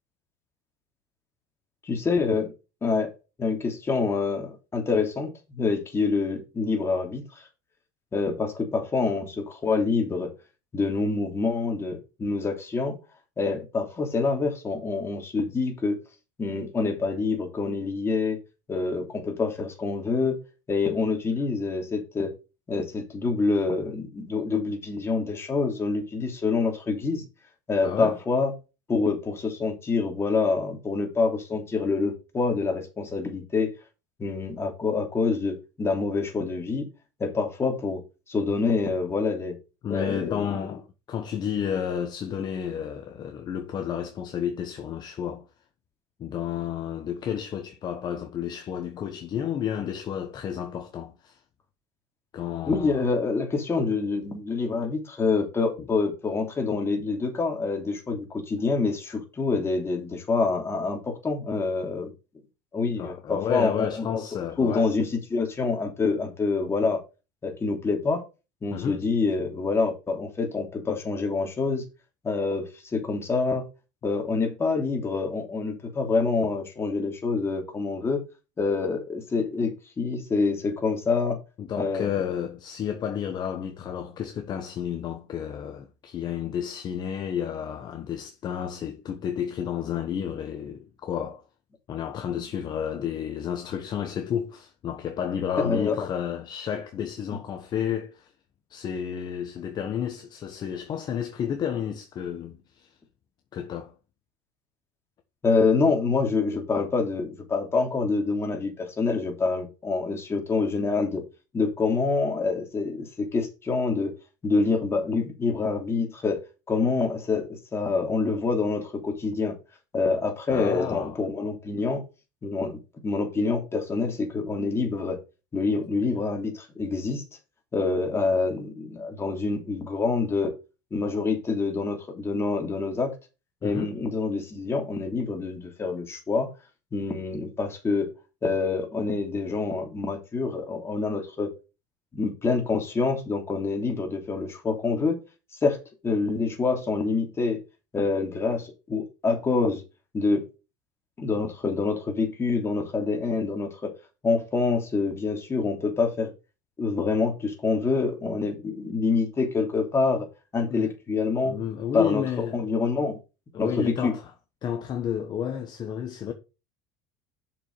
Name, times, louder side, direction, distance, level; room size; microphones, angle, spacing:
voice 1, 1.8-2.5 2.8-3.1 3.4-5.3 5.5-7.4 8.1-10.3 10.7-12.9 13.4-16.0 16.4-18.4 18.7-20.4 20.7-22.3 22.7-27.2 27.7-28.5 28.9-33.7 34.2-36.9 37.2-38.0 38.3-39.6 39.9-40.6 52.7-62.1 62.7-64.2 64.6-67.0 67.4-68.2 68.6-71.8 72.2-73.6 74.0-78.2 78.6-81.4 81.8-82.1 95.6-96.0 105.4-111.2 111.5-114.1 114.4-116.4 116.7-119.5 119.9-122.0 122.4-125.2 125.5-127.2 127.7-130.5 130.9-133.1 133.6-136.5 136.9-138.1 138.4-141.5 142.1-145.2 145.6-145.8 146.0-147.6 147.9-149.8 150.1-150.4 151.2-153.9 154.2-156.3 156.8-160.3 160.5-161.6 161.9-163.2 163.6-164.1, left 4 dB, 25° left, 2.8 m, -26 dB
voice 2, 27.8-28.2 39.8-45.4 46.2-51.4 52.3-53.0 63.0-64.9 68.7-69.0 81.6-91.4 91.9-98.3 98.7-102.9 103.5-103.9 120.5-121.2 133.6-133.9 160.7-160.9 161.4-162.6 163.5-164.3 164.6-166.3, left 9 dB, 40° left, 1.2 m, -31 dB
6.8 x 5.7 x 5.3 m
supercardioid pair, 105°, 11 cm